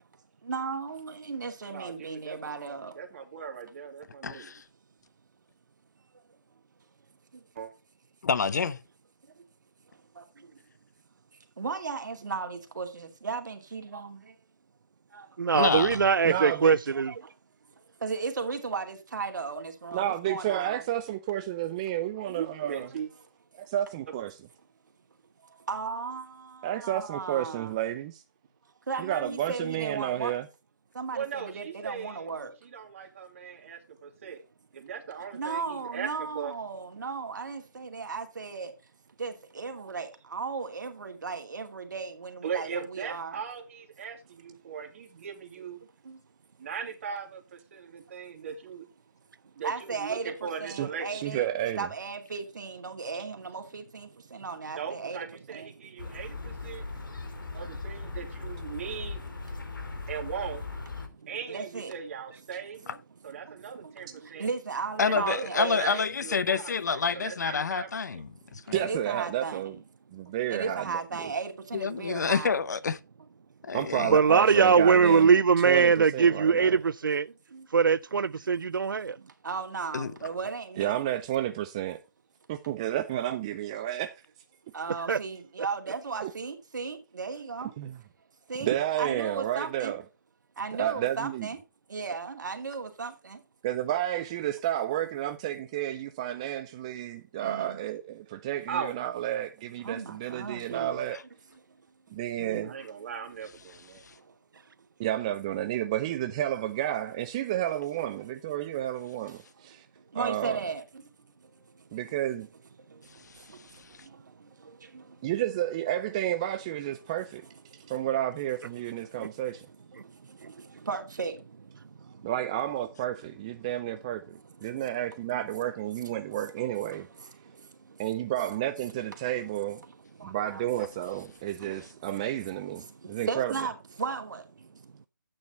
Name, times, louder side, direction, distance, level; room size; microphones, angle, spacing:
voice 1, 0.4-2.9 10.2-10.3 11.6-14.3 15.1-15.3 18.0-20.8 22.2-22.3 25.7-27.7 28.9-30.3 30.9-32.5 35.3-38.7 39.2-43.4 46.0-46.2 49.6-51.4 51.8-55.7 61.5-61.9 63.5-63.6 63.8-65.9 68.7-69.8 70.5-72.6 77.5-77.7 79.4-81.1 84.7-87.7 88.5-88.7 89.0-89.9 90.6-91.6 91.9-93.4 97.4-97.8 99.8-101.0 102.4-102.7 110.1-111.0 114.0-114.2 114.6-115.0 119.2-119.3 120.4-120.5 120.8-121.4 124.7-124.9 126.1-126.5 126.9-127.3 130.2-130.6 131.6-131.8 132.8-132.9 133.2-134.4, right 4 dB, 65° right, 2.6 m, -36 dB
voice 2, 1.7-4.6 7.5-7.7 22.2-23.1 31.1-32.3 32.6-34.4 34.7-36.5 42.4-45.8 46.6-48.8 49.6-51.1 51.3-51.5 54.7-56.8 57.5-59.2 60.1-60.6 61.3-64.5 65.0-68.2 98.7-99.0 102.6-104.0, right 7 dB, 40° right, 2.6 m, -38 dB
voice 3, 4.2-4.6 8.2-8.8 15.5-16.0 65.0-68.8 71.7-73.0 73.7-74.2 79.9-80.1, left 5 dB, 60° left, 0.9 m, -28 dB
voice 4, 15.4-17.2 74.1-77.3 77.7-79.2 85.1-85.2 120.4-120.5, right 5 dB, 80° right, 0.4 m, -21 dB
voice 5, 16.2-16.8 19.9-22.9 23.7-24.3 26.6-28.2 29.0-30.4 50.7-51.9 68.7-69.8 70.1-71.3 73.7-75.4 75.6-76.8 80.8-82.0 82.5-84.1 86.2-86.3 87.8-88.0 88.6-90.0 90.7-91.5 93.6-101.2 102.1-102.7 105.0-109.9 110.1-110.6 111.9-112.5 115.2-117.5 117.7-119.6 122.2-124.2 124.6-127.1 128.0-129.8 130.2-133.5, right 12 dB, 20° right, 0.4 m, -31 dB
wide winter street with some children and garbage truck, 56.0-61.1, left 3 dB, 80° left, 2.8 m, -38 dB
8.9 x 7.2 x 4.3 m
figure-of-eight pair, 155°, 11 cm